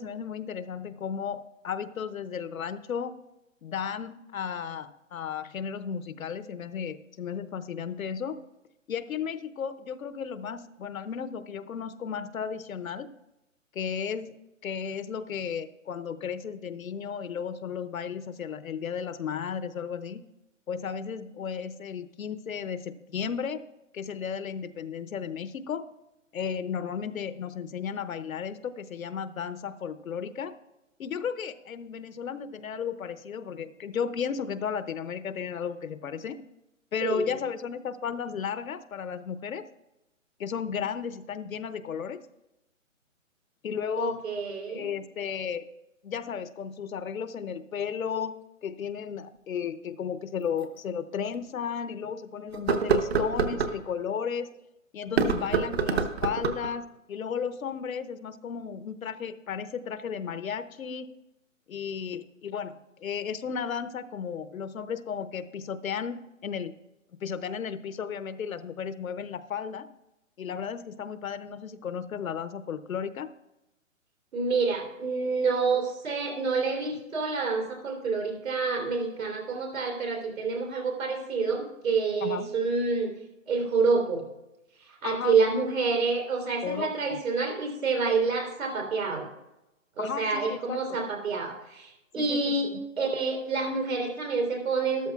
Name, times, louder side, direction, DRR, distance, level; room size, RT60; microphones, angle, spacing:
voice 1, 0.0-3.1 3.6-8.4 8.9-13.1 13.7-14.3 14.6-20.2 20.7-23.6 23.9-25.8 26.3-30.6 31.0-36.4 36.9-39.6 40.4-42.2 43.6-44.2 44.7-45.6 46.0-54.5 54.9-61.1 61.7-66.7 67.2-69.9 70.4-73.3 82.2-82.5 85.0-85.3 86.6-87.2 90.0-91.0 92.2-92.8, left 7 dB, 90° left, 13 dB, 0.8 m, -34 dB
voice 2, 44.0-44.9 74.3-83.1 83.5-84.2 84.8-89.3 90.0-92.7 93.0-95.1, right 4 dB, 75° right, 1 dB, 3.5 m, -28 dB
sound 1, 49.3-49.4 50.6-50.7 51.3-51.4 52.5-53.8 55.0-56.7, right 5 dB, 50° right, 0.9 m, -26 dB
13.0 x 12.5 x 2.4 m, 0.95 s
hypercardioid pair, 165°, 40 cm